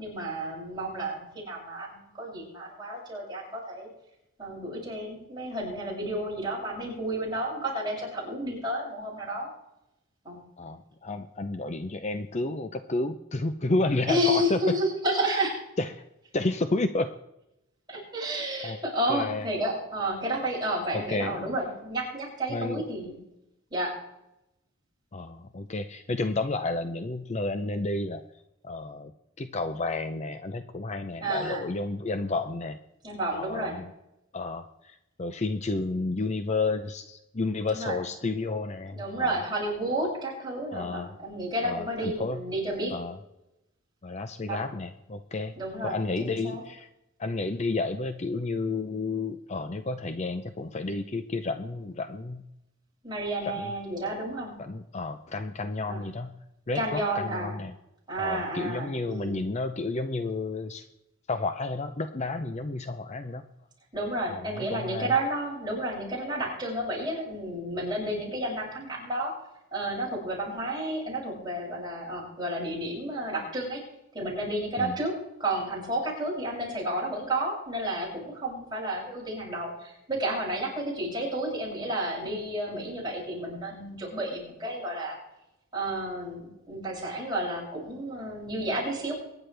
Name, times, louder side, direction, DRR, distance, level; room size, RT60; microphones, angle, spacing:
voice 1, 0.0-3.9 4.4-9.5 10.2-10.4 14.1-15.5 17.9-23.2 23.7-23.9 31.2-31.7 33.0-33.8 37.7-38.0 38.9-42.9 44.5-44.6 45.6-46.6 53.0-54.6 55.9-56.1 56.7-57.6 58.1-59.4 63.9-69.3 69.7-73.8 74.1-75.1 75.4-85.2 85.7-89.1, right 1 dB, 20° right, -5 dB, 6.9 m, -31 dB
voice 2, 10.6-14.8 15.8-16.0 16.3-17.1 18.6-18.8 19.1-19.5 20.9-21.4 22.5-22.9 25.1-28.2 28.6-29.1 29.4-32.8 33.3-33.9 34.3-39.4 40.7-41.1 41.6-42.4 42.9-43.2 44.0-45.5 45.8-46.9 47.2-52.4 53.4-53.7 54.6-56.3 56.7-57.7 58.2-60.8 61.3-63.4 64.3-65.1 74.8-75.0, left 3 dB, 35° left, 9 dB, 0.6 m, -31 dB
23.5 x 11.0 x 3.4 m, 0.87 s
head